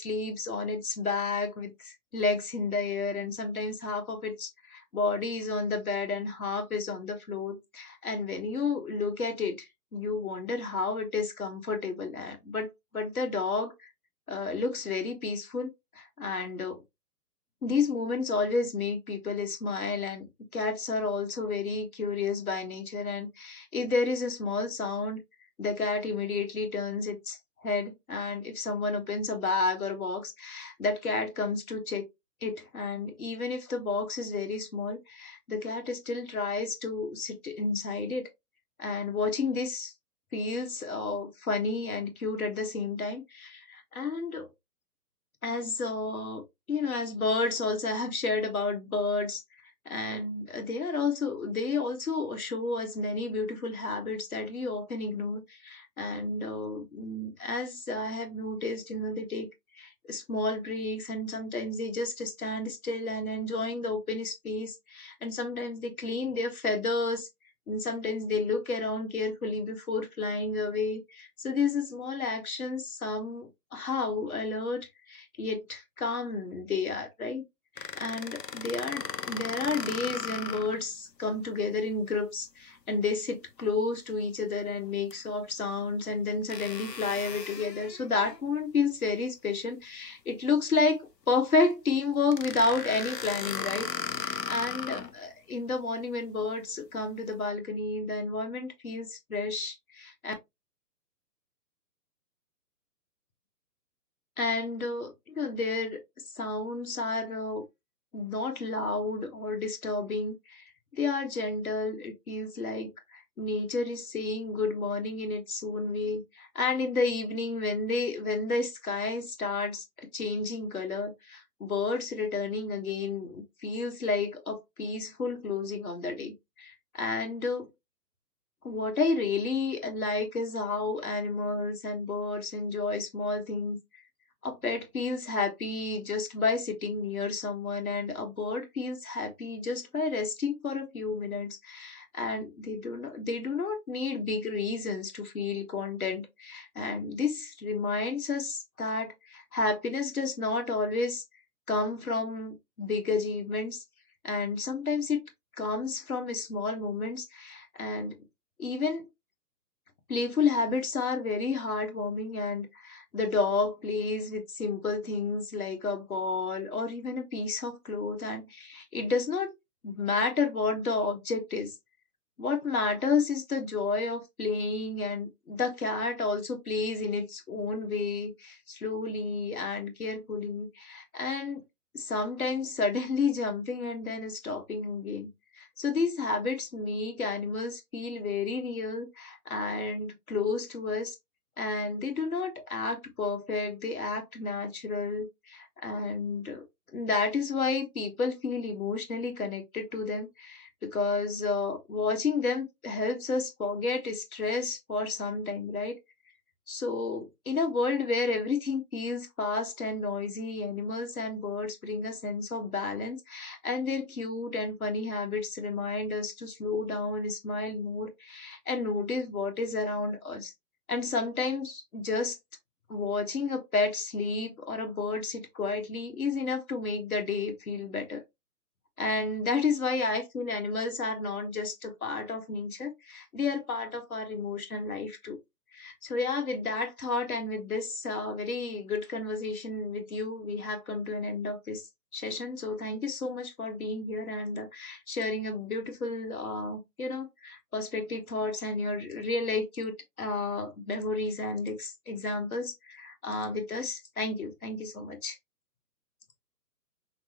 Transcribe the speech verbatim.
sleeps on its back with legs in the air, and sometimes half of its body is on the bed and half is on the floor. And when you look at it, you wonder how it is comfortable. And but but the dog uh, looks very peaceful, and uh, these moments always make people smile. And cats are also very curious by nature, and if there is a small sound, the cat immediately turns its head. And if someone opens a bag or box, that cat comes to check it. And even if the box is very small, the cat still tries to sit inside it. And watching this feels uh, funny and cute at the same time. And as uh, you know, as birds also, I have shared about birds, and they are also they also show us many beautiful habits that we often ignore. And uh, mm, as I have noticed, you know, they take small breaks, and sometimes they just stand still and enjoying the open space, and sometimes they clean their feathers, and sometimes they look around carefully before flying away. So these small actions somehow alert yet calm they are, right? And they are there are days when birds come together in groups, and they sit close to each other and make soft sounds and then suddenly fly away together. So that moment feels very special. It looks like perfect teamwork without any planning, right? And uh, in the morning when birds come to the balcony, the environment feels fresh, and uh, you know, their sounds are uh, not loud or disturbing. They are gentle. It feels like nature is saying good morning in its own way. And in the evening, when they when the sky starts changing color, birds returning again feels like a peaceful closing of the day. And uh, what I really like is how animals and birds enjoy small things. A pet feels happy just by sitting near someone, and a bird feels happy just by resting for a few minutes. And they do not they do not need big reasons to feel content. And this reminds us that happiness does not always come from big achievements, and sometimes it comes from small moments. And even playful habits are very heartwarming, and the dog plays with simple things like a ball or even a piece of cloth, and it does not matter what the object is. What matters is the joy of playing. And the cat also plays in its own way, slowly and carefully, and sometimes suddenly jumping and then stopping again. So these habits make animals feel very real and close to us, and they do not act perfect, they act natural. And that is why people feel emotionally connected to them, because uh, watching them helps us forget stress for some time, right? So in a world where everything feels fast and noisy, animals and birds bring a sense of balance, and their cute and funny habits remind us to slow down, smile more, and notice what is around us. And sometimes just watching a pet sleep or a bird sit quietly is enough to make the day feel better. And that is why I feel animals are not just a part of nature, they are part of our emotional life too. So, yeah, with that thought and with this uh, very good conversation with you, we have come to an end of this session. So, thank you so much for being here and uh, sharing a beautiful, uh, you know, perspective, thoughts, and your real life cute uh, memories and ex- examples uh, with us. Thank you. Thank you so much.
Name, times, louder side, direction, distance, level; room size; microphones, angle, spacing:
voice 1, 0.0-13.9 14.3-16.8 17.6-25.2 25.6-32.1 32.4-38.3 38.8-39.9 40.3-44.5 45.4-49.4 49.8-59.5 59.7-67.3 67.7-77.4 77.8-100.3 104.4-106.0 106.3-107.6 108.1-127.7 128.6-133.8 134.4-151.2 151.7-153.8 154.2-155.2 155.6-158.2 158.6-159.1 160.1-169.5 169.8-171.8 172.4-181.6 181.9-185.3 185.6-191.2 191.6-196.6 196.9-206.0 206.7-220.5 220.9-222.4 222.9-228.2 229.0-235.4 235.7-241.9 242.1-255.4, left 4 dB, 60° left, 1.2 m, -31 dB
sound 1, 77.8-80.8 81.3-81.4 85.1-85.2 86.5-88.4 92.3-95.1, left 6 dB, 80° left, 0.7 m, -36 dB
5.7 x 2.1 x 2.8 m
figure-of-eight pair, 130°, 49 cm